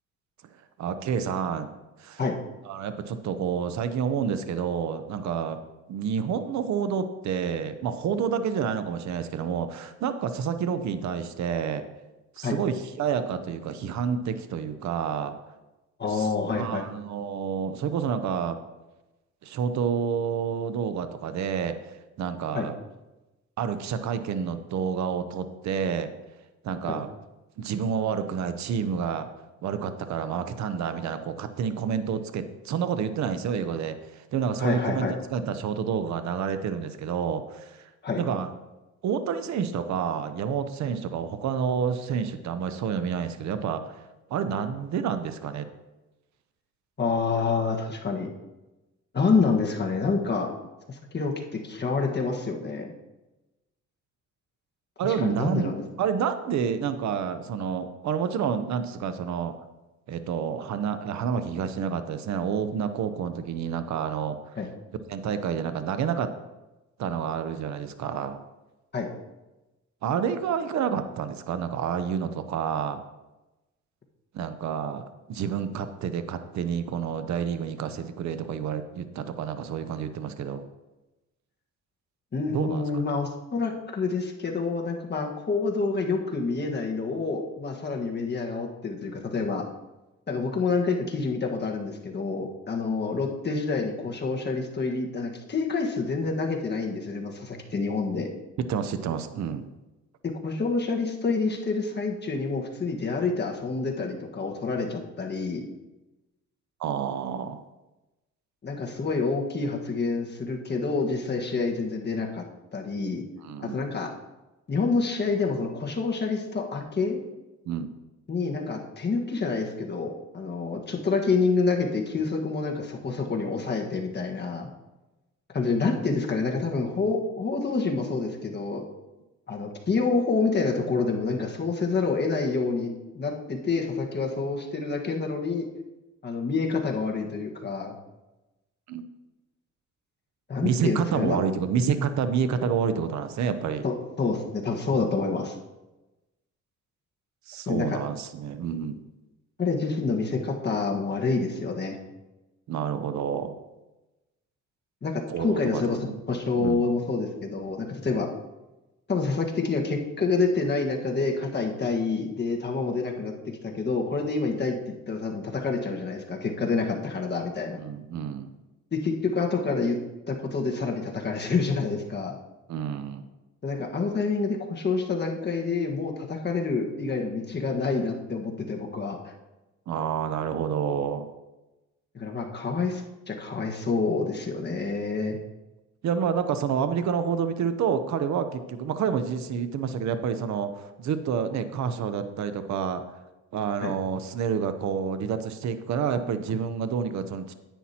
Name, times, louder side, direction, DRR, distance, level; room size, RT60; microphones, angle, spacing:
voice 1, 0.8-1.7 2.0-2.2 2.6-5.6 5.9-11.8 12.4-15.3 16.1-16.3 16.6-18.6 19.4-21.8 22.2-22.7 23.6-26.1 26.6-27.1 27.6-29.3 29.6-37.8 38.2-38.5 39.0-43.9 44.3-45.7 55.0-59.5 60.1-64.4 65.1-66.3 67.0-68.4 70.0-73.0 74.3-80.6 82.5-82.8 98.7-99.6 106.8-107.6 113.4-113.8 117.7-117.9 138.9-139.0 140.6-143.8 147.5-149.0 152.7-153.5 155.3-156.1 156.6-156.9 158.1-158.2 167.8-168.5 172.7-173.2 179.9-181.3 186.0-193.0 193.5-197.5, right 7 dB, 65° right, 10 dB, 0.8 m, -29 dB
voice 2, 16.0-16.8 22.5-22.7 26.9-27.0 34.6-35.1 38.0-38.2 47.0-48.3 49.1-50.5 50.9-52.9 55.0-55.8 64.6-64.7 68.9-69.1 82.3-89.7 90.3-98.3 100.4-105.7 108.6-112.4 112.7-113.2 113.6-114.1 114.7-117.2 118.3-124.7 125.5-128.8 129.5-135.7 136.2-137.9 140.5-141.4 143.8-145.5 147.7-148.0 149.6-152.0 155.0-155.1 155.4-156.0 156.3-158.3 159.1-164.8 165.1-167.8 168.9-170.0 170.3-172.4 173.6-179.2 182.1-185.4 193.8-193.9, left 4 dB, 35° left, 1 dB, 1.4 m, -27 dB
10.0 x 9.1 x 2.9 m, 1.0 s
cardioid pair, 90°, 30 cm